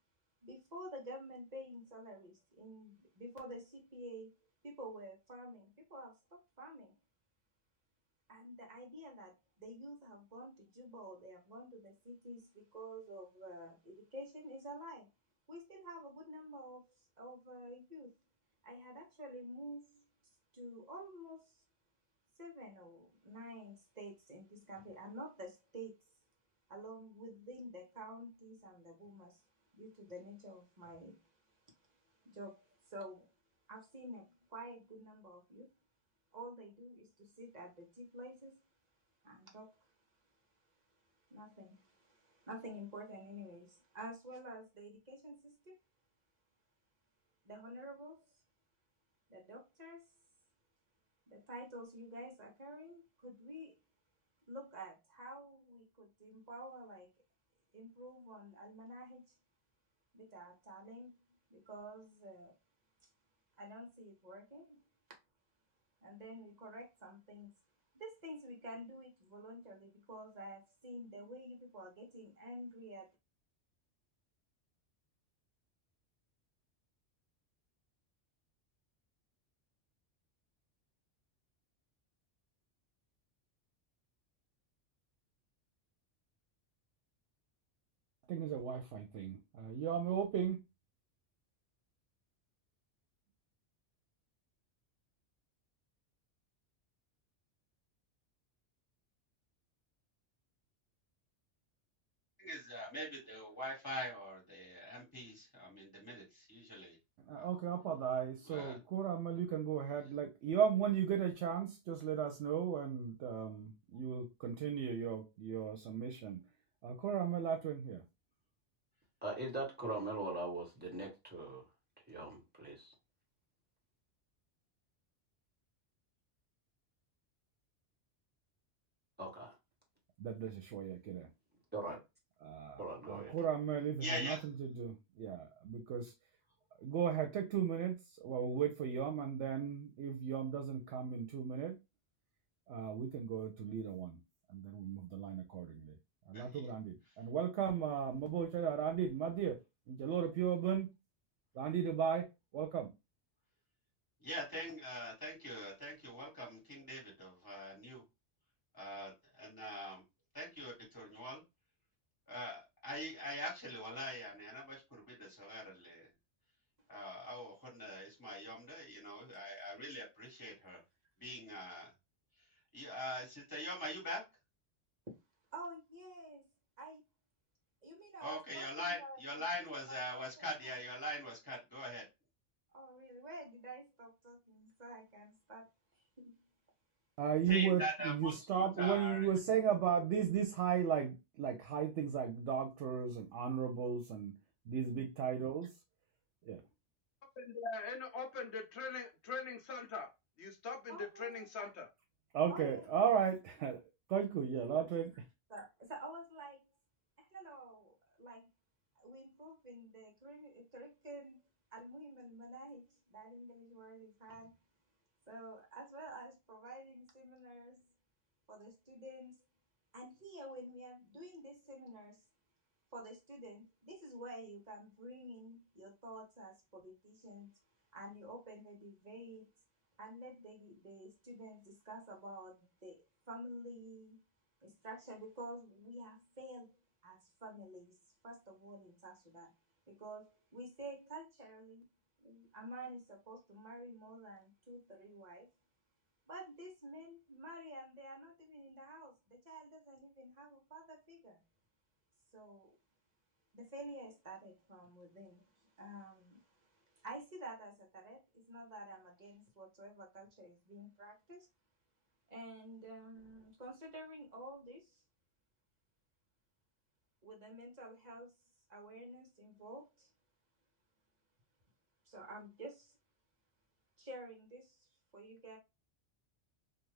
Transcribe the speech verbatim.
Before the government paying salaries in before the C P A, people were farming. People have stopped farming. And the idea that the youth have gone to Juba or they have gone to the cities because of uh, education is a lie. We still have a good number of, of uh, youth. I had actually moved to almost seven or nine states in this country, and not the states along within the counties and the boomers due to the nature of my job. So I've seen a quite good number of youth. All they do is to sit at the tea places and talk. Nothing. Nothing important anyways. As well as the education system, the honorables, the doctors, the titles you guys are carrying. Could we look at how we could empower, like improve on al-manahij bita talim, because uh, I don't see it working. And then we correct some things. These things we can do it voluntarily, because I have seen the way people are getting angry at I think it's a Wi-Fi thing. Uh, yeah, I'm hoping. Is uh, maybe the Wi-Fi or the M Ps, I mean the minutes usually. Uh, okay, apologize. So, uh, Kuramal, you can go ahead. Like, Yom, when you get a chance, just let us know, and um, you will continue your your submission. Uh, Kuramal, Latwin here. Uh, is that Kuramal or I was the next to, to Yom, please? Okay. That does a show, yeah, Kira. All right. Uh, Kuramal, if yeah, yeah. nothing to do, yeah, because go ahead, take two minutes. Well, we'll wait for Yom, and then if Yom doesn't come in two minutes, uh, we can go to leader one, and then we move the line accordingly. And welcome, uh, Mabo Chada Randit, Madhya, Jalor Pioban, Randi Dubai, welcome. Yeah, thank, uh, thank you, thank you. Welcome, King David of uh, New, uh, and um, thank you, Doctor Newell. Uh, I I actually والله يعني أنا بشكر بيدا صغير اللي أو أخونا اسمها يوم ده, you know, I I really appreciate her being uh, uh Sister Yom, are you back? Oh yes, I. You mean I okay? Your line your line was uh, was cut. Yeah, your line was cut. Go ahead. Oh really? Where did I stop talking so I can start? Uh, you were that, uh, you stopped uh, when you were saying about these these high like like high things like doctors and honorables and these big titles, yeah. Open the, and open the training training center. You stop in the training center. Okay, all right. Thank you. Yeah, lot of. So, so I was like, I don't know, like we improve in the curriculum. Al-Muhim al-Manahij, that English word is hard. So as well as providing seminars for the students. And here when we are doing these seminars for the students, this is where you can bring in your thoughts as politicians, and you open the debate and let the, the students discuss about the family structure, because we have failed as families, first of all in South Sudan, because we say culturally a man is supposed to marry more than two, three wives. But these men marry and they are not even in the house. The child doesn't even have a father figure. So the failure started from within. Um, I see that as a threat. It's not that I'm against whatsoever culture is being practiced. And um, considering all this, with the mental health awareness involved, so I'm just sharing this for you guys.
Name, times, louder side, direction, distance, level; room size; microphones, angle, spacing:
voice 1, 0.4-4.3 4.6-7.0 8.3-15.1 15.5-16.8 17.2-18.1 18.6-20.0 20.5-21.5 22.4-26.0 26.7-29.4 29.7-31.3 31.7-33.3 33.7-35.7 36.3-38.6 39.2-39.8 41.3-45.8 47.4-48.3 49.3-50.0 51.3-53.7 54.5-57.1 57.7-59.4 60.1-61.1 61.5-62.5 63.6-64.8 66.0-67.6 67.9-73.1 175.5-176.4 176.8-177.0 177.8-179.4 179.9-180.7 182.7-185.7 186.0-186.4 200.9-201.5 202.5-202.9 204.5-204.9 205.5-206.6 207.2-208.4 209.0-211.4 211.7-214.5 215.3-217.8 218.5-219.4 219.9-222.2 222.9-227.5 227.9-229.5 230.0-234.2 234.6-238.0 238.2-239.5 239.9-241.9 242.2-245.5 246.3-251.4 252.3-252.7 253.5-261.5 262.3-265.0 267.2-268.3 268.7-270.1 272.0-273.0 274.0-274.9 275.1-275.6, right 1 dB, 40° right, 0.9 m, -50 dB
voice 2, 88.3-90.6 107.3-116.4 116.8-118.0 130.2-131.3 132.4-136.1 136.8-141.8 142.7-144.2 144.5-146.0 146.3-149.6 149.9-150.9 151.5-152.3 152.5-152.9 187.2-194.3 194.7-195.7 196.5-196.6 202.3-203.8 204.1-205.1, right 8 dB, 85° right, 0.9 m, -36 dB
voice 3, 102.4-107.0 107.4-107.5 108.4-108.8 134.0-134.5 146.3-146.6 154.2-158.0 158.7-160.0 160.3-161.4 162.3-166.1 166.9-170.8 171.2-171.9 172.7-174.2 178.2-182.0 187.5-189.3, equal, 20° left, 1.4 m, -43 dB
voice 4, 119.2-121.6 122.1-122.9 129.2-129.5 131.7-132.0 132.8-133.3, right 2 dB, 10° right, 1.0 m, -41 dB
voice 5, 197.4-200.1 200.4-201.9 202.6-202.7, left 4 dB, 75° left, 1.0 m, -42 dB
2.5 x 2.4 x 3.1 m
omnidirectional pair, 1.2 m